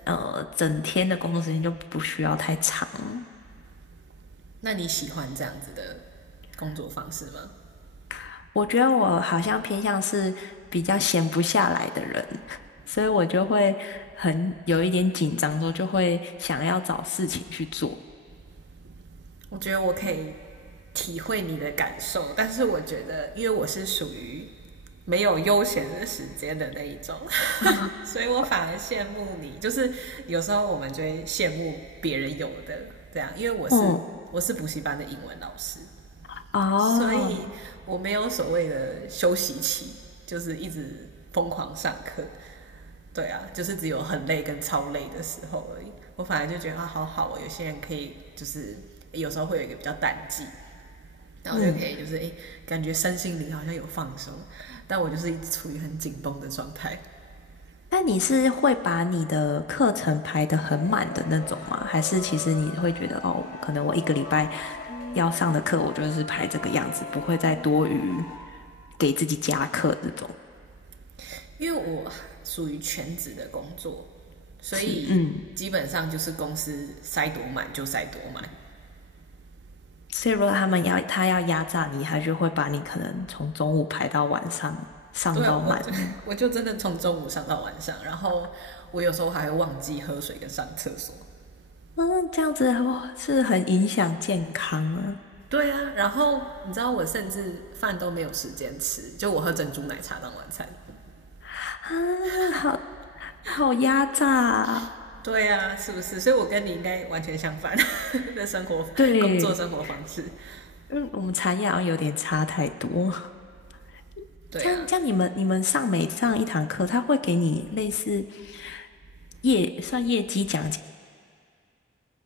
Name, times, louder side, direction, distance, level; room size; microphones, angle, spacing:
voice 1, 0.1-3.2 8.1-12.6 12.9-18.0 27.6-27.9 33.7-34.0 36.3-37.4 51.5-51.9 57.9-64.9 65.1-68.3 69.0-70.3 74.7-75.4 80.1-84.9 85.1-86.1 92.0-95.2 101.4-102.8 103.2-104.9 109.0-109.5 109.8-109.9 110.9-113.3 114.2-114.3 114.6-118.9 119.4-120.8, left 4 dB, 80° left, 0.6 m, -25 dB
voice 2, 3.9-6.1 6.4-7.6 10.8-10.9 12.6-13.1 18.5-34.0 34.3-57.7 71.2-74.1 74.4-75.2 75.5-78.7 79.2-79.3 80.0-80.3 85.3-91.3 91.9-92.0 95.5-101.3 102.2-102.7 103.4-103.7 104.6-104.9 105.2-110.9 114.5-114.9 119.3-119.4, right 4 dB, 75° right, 0.6 m, -29 dB
sound 1, 60.7-68.4, left 2 dB, 55° left, 2.1 m, -38 dB
27.0 x 19.0 x 2.3 m
head